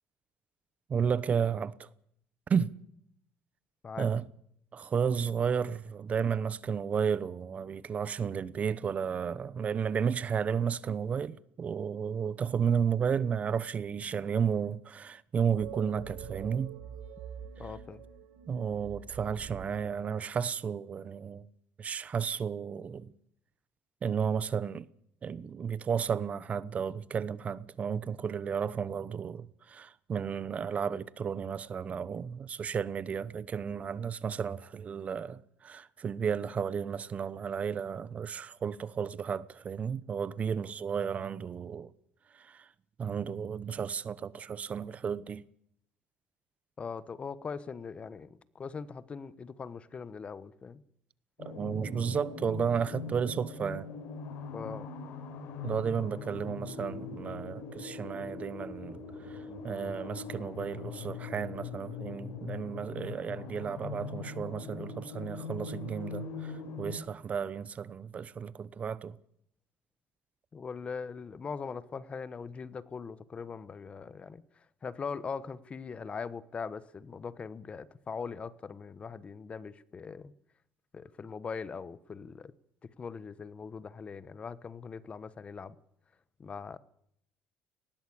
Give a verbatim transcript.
أقول لك يا عبدو. معاك. آه، أخويا الصغير دايما ماسك الموبايل وما بيطلعش من البيت ولا ما ما بيعملش حاجة، دايما ماسك الموبايل وتاخد منه الموبايل ما يعرفش يعيش، يعني يومه يومه بيكون نكد، فاهمني؟ اه فاهم. وما بيتفاعلش معايا، أنا مش حاسه، يعني مش حاسه إن هو مثلا بيتواصل مع حد أو بيكلم حد. ممكن كل اللي يعرفهم برضه من ألعاب إلكتروني مثلا أو سوشيال ميديا، لكن مع الناس مثلا في ال في البيئة اللي حواليه مثلا أو مع العيلة ملوش خلطة خالص بحد، فاهمني؟ هو كبير مش صغير، عنده عنده اتناشر سنة تلتاشر سنة في الحدود دي. اه طب هو كويس ان يعني كويس ان انت حاطين ايدكم على المشكله من الاول، فاهم. مش بالظبط والله، أنا أخدت بالي صدفة يعني. اه اللي هو دايما بكلمه مثلا ما ركزش معايا، دايما آه، ماسك الموبايل وسرحان مثلا، فاهمني؟ دايما ماس- يعني بيلعب، أبعته مشوار مثلا يقول طب ثانية أخلص الجيم ده، ويسرح بقى وينسى المشوار اللي كنت بعته. ومعظم الاطفال حاليا او الجيل ده كله تقريبا بقى يعني. احنا في الاول اه كان في العاب وبتاع، بس الموضوع كان بيبقى تفاعلي اكتر من الواحد يندمج في في في الموبايل او في التكنولوجيز اللي موجوده حاليا. يعني الواحد كان ممكن يطلع مثلا يلعب مع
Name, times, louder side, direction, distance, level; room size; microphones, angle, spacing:
voice 1, 0.9-1.9 2.5-2.7 4.0-4.3 4.7-16.7 18.5-21.4 21.8-23.1 24.0-24.9 25.2-41.9 42.4-42.6 43.0-45.4 51.4-53.9 55.6-59.0 59.3-69.2, right 7 dB, 35° right, 0.9 m, -33 dB
sound 1, 15.5-20.5, right 7 dB, 85° right, 5.2 m, -45 dB
voice 2, 17.6-18.0 46.8-50.8 54.5-54.9 70.5-80.3 80.9-82.5 82.8-85.7 86.4-86.8, left 5 dB, 30° left, 1.1 m, -41 dB
Halloween - Graveyard At Night Howling Wind, 51.4-67.0, left 4 dB, 70° left, 4.0 m, -41 dB
19.5 x 18.0 x 8.6 m
cardioid pair, 120°, 4 cm